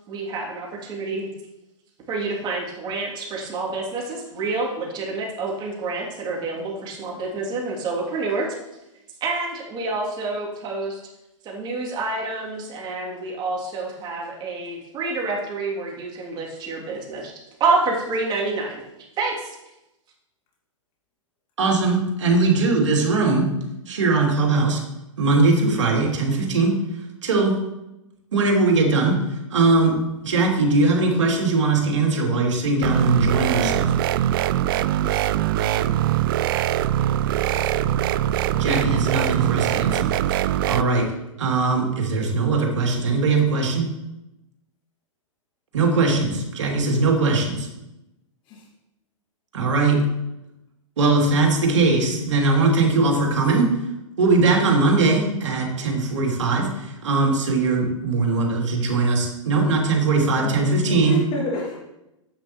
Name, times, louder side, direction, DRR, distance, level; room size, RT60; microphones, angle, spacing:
voice 1, 0.1-1.3 2.1-8.6 9.2-11.0 11.4-17.3 17.6-18.8 19.2-19.6, right 3 dB, 25° right, -2 dB, 2.9 m, -28 dB
voice 2, 21.6-23.5 23.9-24.8 25.2-26.8 27.2-27.6 28.3-29.2 29.5-30.0 30.2-33.9 35.8-35.9 38.6-41.1 41.4-43.9 45.7-47.7 49.5-50.0 51.0-53.7 54.2-61.2, right 3 dB, 65° right, 0 dB, 2.9 m, -20 dB
sound 1, 32.8-40.8, right 12 dB, 45° right, 0.4 m, -22 dB
voice 3, 60.4-61.8, left 2 dB, 30° left, -2 dB, 2.3 m, -30 dB
13.0 x 8.9 x 3.1 m, 0.91 s
figure-of-eight pair, 105°, 17 cm